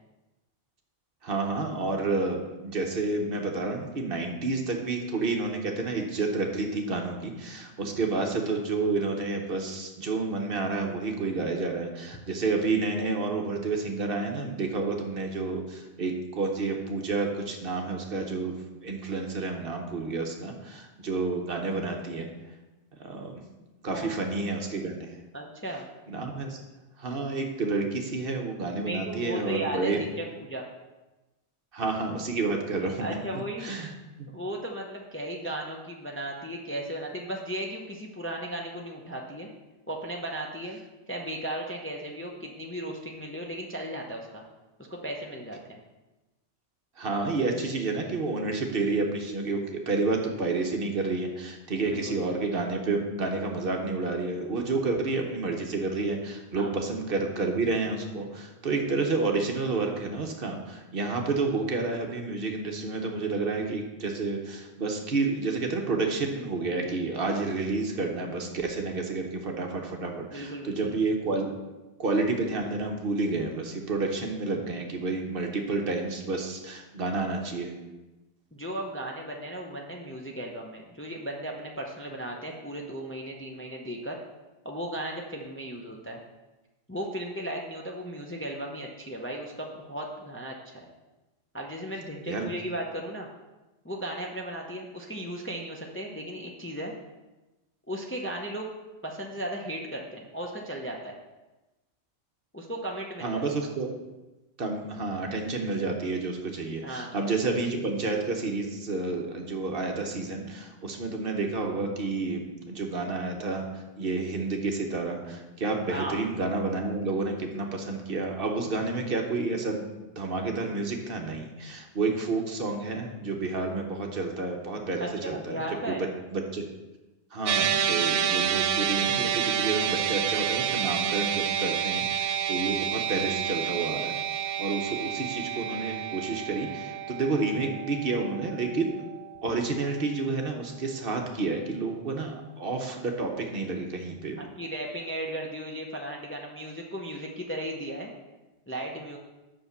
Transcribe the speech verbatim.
हाँ, हाँ और जैसे मैं बता रहा हूँ कि नाइंटीज़ तक भी थोड़ी इन्होंने कहते हैं ना इज़्ज़त रख ली थी गानों की। उसके बाद से तो जो इन्होंने बस जो मन में आ रहा है वही कोई गाया जा रहा है। जैसे अभी नए-नए और उभरते हुए सिंगर आए हैं ना, देखा होगा तुमने जो एक कौन-सी है पूजा कुछ नाम है उसका जो इन्फ्लुएंसर है, मैं नाम भूल गया उसका, जो गाने बनाती है। अ, काफ़ी फ़नी है उसके गाने। अच्छा। नाम है उस हाँ, एक लड़की सी है वो गाने मेरे को बनाती वो है तो और याद है, बड़े नीरजा पूजा। हाँ, हाँ, उसी की बात कर रहा हूँ अच्छा मैं। वही। वो तो मतलब क्या ही गानों की बनाती है, कैसे बनाती है, बस ये है कि वो किसी पुराने गाने को नहीं उठाती है, वो अपने बनाती है। चाहे बेकार हो चाहे कैसे भी हो, कितनी भी रोस्टिंग मिल रही हो, लेकिन चल जाता है उसका, उसको पैसे मिल जाते हैं। हाँ, ये अच्छी चीज़ है ना कि वो ओनरशिप ले रही है अपनी चीज़ों की। वो पहली बात तो पायरेसी नहीं कर रही है, ठीक है? किसी बिल्कुल। और के गाने पे गाने का मज़ाक नहीं उड़ा रही है। वो जो कर रही है अपनी मर्ज़ी से कर रही है। लोग हाँ। पसंद कर कर भी रहे हैं उसको। तो एक तरह से ओरिजिनल वर्क है ना उसका। यहाँ पे तो हो क्या रहा है अभी म्यूज़िक इंडस्ट्री में, तो मुझे लग रहा है कि जैसे बस की जैसे कहते हैं ना प्रोडक्शन हो गया है कि आज रिलीज़ करना है बस कैसे ना कैसे करके फटाफट, फटाफट। बिल्कुल तो बिल्कुल। जब ये क्वाल क्वालिटी पे ध्यान देना भूल ही गए हैं, बस ये प्रोडक्शन में लग गए हैं कि भाई मल्टीपल टाइम्स बस गाना आना चाहिए। जो अब गाने बनने हैं ना, वो बनने म्यूजिक एल्बम में, जो ये बंदे अपने पर्सनल बनाते हैं पूरे दो महीने तीन महीने देकर, और वो गाना जब फिल्म में यूज होता है, वो फिल्म के लायक नहीं होता, वो म्यूजिक एल्बम ही अच्छी है भाई, उसका बहुत गाना अच्छा है। अब जैसे मैं धिनचक यार, पूजा की बात करूँ ना, वो गाने अपने बनाती है, उसके यूज कहीं नहीं हो सकते, लेकिन एक चीज है, उसके गाने लोग पसंद से ज्यादा हेट करते हैं और उसका चल जाता है, उसको कमेंट मिल हाँ बस जाता है। उसको कम, हाँ अटेंशन मिल जाती है जो उसको चाहिए। हाँ। अब जैसे अभी जो पंचायत का सीरीज जो आया था सीजन, उसमें तुमने देखा होगा कि जो गाना आया था ये हिंद के सितारा, क्या हाँ। बेहतरीन गाना बनाया उन लोगों ने, कितना पसंद किया। अब उस गाने में क्या कोई ऐसा धमाकेदार म्यूजिक था? नहीं। वो एक फोक सॉन्ग है जो बिहार में बहुत चलता है, बहुत पहले से अच्छा, चलता है, बिहार जब का कोई है। बच, बच्चे, हाँ तो वो भोजपुरी में जैसे किसी के घर में बच्चा अच्छा होता है उसका नामकरण जब करते हैं, तो ये बहुत पहले से चलता हुआ आ रहा है। और उस उसी चीज़ को उन्होंने कोशिश करी, तो देखो रीमेक भी किया उन्होंने, लेकिन ओरिजिनलिटी जो है ना उसके साथ किया है कि लोगों को ना ऑफ द टॉपिक नहीं लगे कहीं पे हाँ, भी। कि रैपिंग ऐड कर दी हो, ये फलाना ठिकाना, म्यूजिक को म्यूजिक की तरह ही दिया है, लाइट म्यूजिक।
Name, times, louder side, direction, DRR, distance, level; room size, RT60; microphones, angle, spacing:
voice 1, 1.2-18.5 18.8-22.3 23.0-23.4 23.8-25.1 26.1-26.6 27.0-30.0 31.7-33.2 33.6-33.9 47.0-71.5 72.0-77.7 92.3-92.5 103.2-103.9 104.6-119.9 120.1-125.6 125.9-126.6 127.3-139.0 139.4-144.5, right 3 dB, 55° right, 2 dB, 1.0 m, -30 dB
voice 2, 25.3-25.9 28.8-30.7 33.0-33.8 34.3-39.5 39.9-40.8 41.1-44.4 44.9-45.8 51.8-52.2 56.5-56.7 70.3-70.9 78.5-84.2 84.6-86.2 86.9-90.9 91.5-93.3 93.8-96.9 97.9-98.7 99.0-101.1 102.5-103.7 106.8-107.1 115.9-116.2 125.0-126.0 144.4-148.1 148.7-149.2, right 1 dB, 15° left, 0 dB, 0.6 m, -36 dB
sound 1, 127.5-139.9, right 9 dB, 90° right, 1.0 m, -29 dB
5.8 x 5.2 x 6.6 m, 1.1 s
omnidirectional pair, 1.2 m